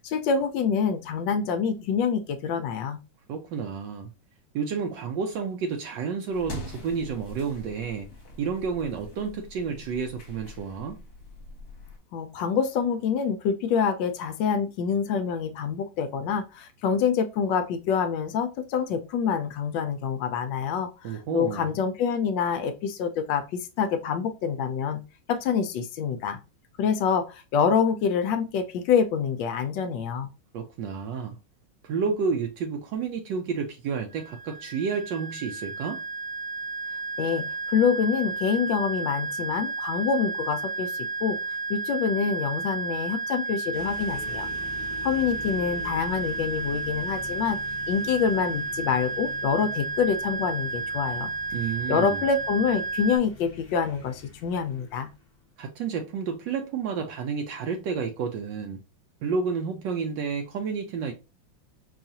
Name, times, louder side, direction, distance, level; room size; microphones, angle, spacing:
voice 1, 0.0-3.0 12.1-25.0 25.3-26.4 26.8-30.3 37.2-41.4 41.7-44.5 45.0-47.6 47.9-51.3 51.9-55.1, left 6 dB, 75° left, 1.2 m, -26 dB
voice 2, 3.3-4.1 4.5-8.1 8.4-11.0 21.0-21.7 30.5-31.4 31.8-36.0 51.5-52.2 55.6-58.8 59.2-61.1, right 5 dB, 75° right, 1.2 m, -30 dB
sound 1, 6.3-12.0, left 2 dB, 50° left, 1.4 m, -43 dB
sound 2, 34.1-53.2, right 4 dB, 55° right, 0.6 m, -32 dB
sound 3, 43.7-55.5, left 5 dB, 35° left, 0.8 m, -44 dB
5.5 x 2.4 x 2.7 m
omnidirectional pair, 2.1 m